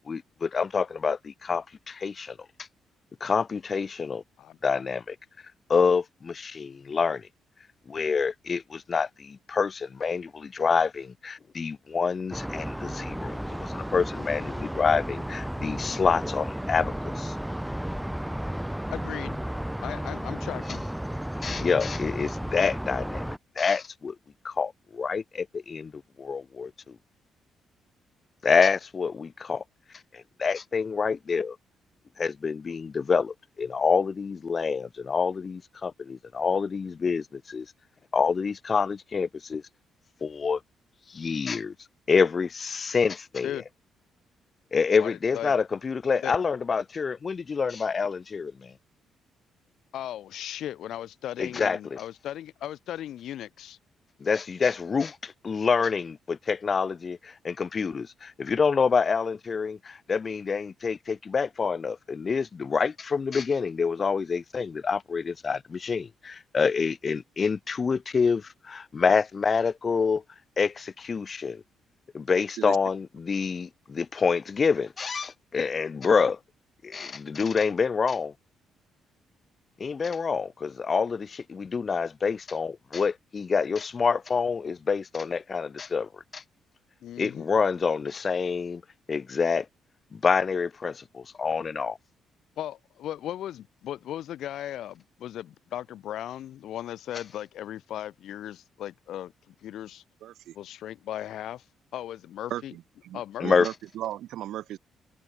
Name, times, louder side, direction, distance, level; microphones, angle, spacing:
voice 1, 0.1-2.4 3.2-4.2 4.6-5.2 5.7-7.3 7.9-17.3 21.4-24.1 24.4-27.0 28.4-29.6 30.1-31.6 32.2-37.7 38.1-39.6 40.2-40.6 41.1-41.7 42.1-43.6 44.7-48.7 51.4-52.0 54.2-70.2 70.6-71.6 72.1-76.4 76.8-78.3 79.8-86.4 87.2-88.8 89.1-89.7 90.1-92.0 103.4-103.7, left 5 dB, 40° left, 1.0 m, -27 dB
sound 1, 12.3-23.4, equal, 5° right, 0.5 m, -33 dB
voice 2, 18.9-19.4 19.8-20.8 43.4-43.7 45.0-45.5 46.2-46.3 49.9-53.8 87.0-87.5 92.6-100.0 100.5-101.6 101.9-102.7 103.1-103.5, left 12 dB, 75° left, 2.2 m, -37 dB
voice 3, 100.2-100.5 102.5-104.8, right 12 dB, 80° right, 2.5 m, -36 dB
cardioid pair, 90°, 0 cm